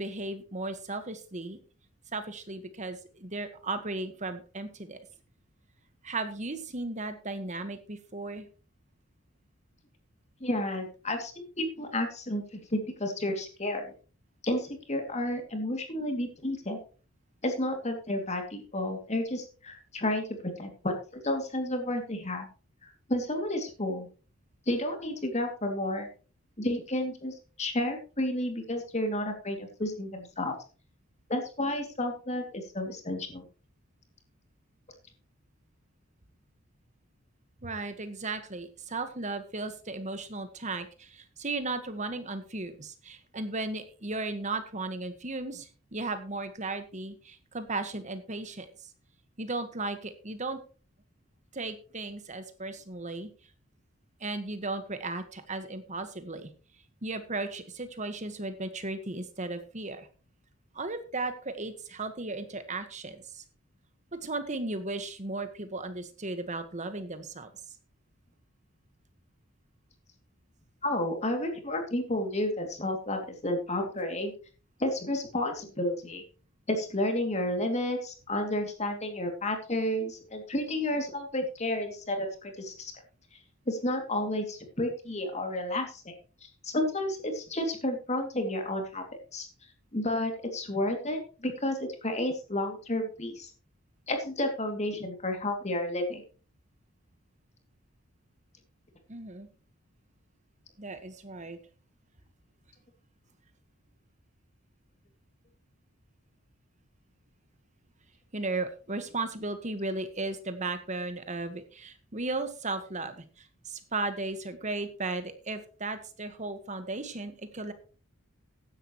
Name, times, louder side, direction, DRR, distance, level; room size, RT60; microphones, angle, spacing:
voice 1, 0.0-1.6 2.1-5.0 6.0-8.5 37.6-48.9 49.4-50.6 51.5-53.3 54.2-56.5 57.0-60.1 60.7-63.4 64.2-67.5 99.1-99.5 100.8-101.6 108.3-117.7, right 3 dB, 35° right, 9 dB, 1.5 m, -35 dB
voice 2, 10.4-13.9 14.4-16.8 17.4-22.5 22.8-24.1 24.7-26.1 26.6-30.5 31.3-33.5 70.8-74.3 74.8-76.2 76.7-82.9 83.7-86.1 86.6-89.0 89.3-89.5 89.9-93.5 94.1-96.2, left 1 dB, 35° left, 4 dB, 2.7 m, -31 dB
15.0 x 10.5 x 3.1 m, 0.37 s
head